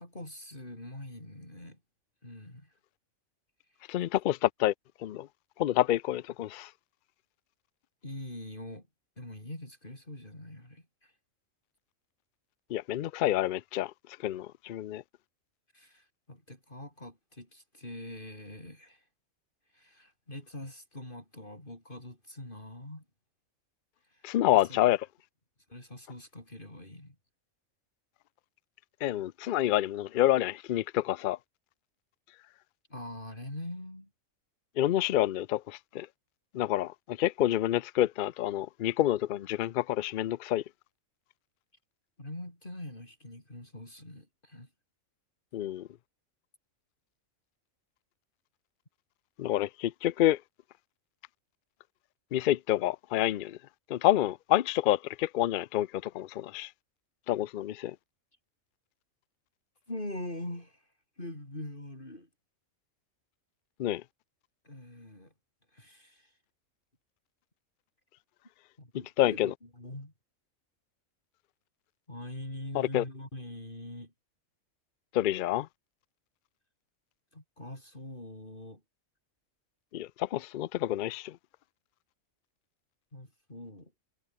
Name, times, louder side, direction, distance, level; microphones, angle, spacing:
voice 1, 0.0-1.8 2.2-2.7 3.8-4.0 8.0-8.9 9.2-11.1 15.7-19.1 19.7-23.0 24.0-24.9 25.7-27.2 32.9-34.1 42.2-44.7 59.9-60.9 61.2-62.3 64.6-65.3 65.7-66.4 68.8-70.1 72.1-74.1 77.3-78.8 83.1-83.9, left 1 dB, 40° left, 6.3 m, -43 dB
voice 2, 3.9-4.7 5.0-5.3 5.6-6.7 12.7-13.9 14.2-15.0 24.2-25.0 29.0-31.4 34.8-36.1 36.5-40.6 45.5-45.9 49.4-50.4 52.3-53.6 53.9-56.7 57.3-58.0 63.8-64.0 69.2-69.5 72.7-73.0 75.1-75.7 79.9-81.4, left 13 dB, 60° left, 0.5 m, -28 dB
omnidirectional pair, 1.4 m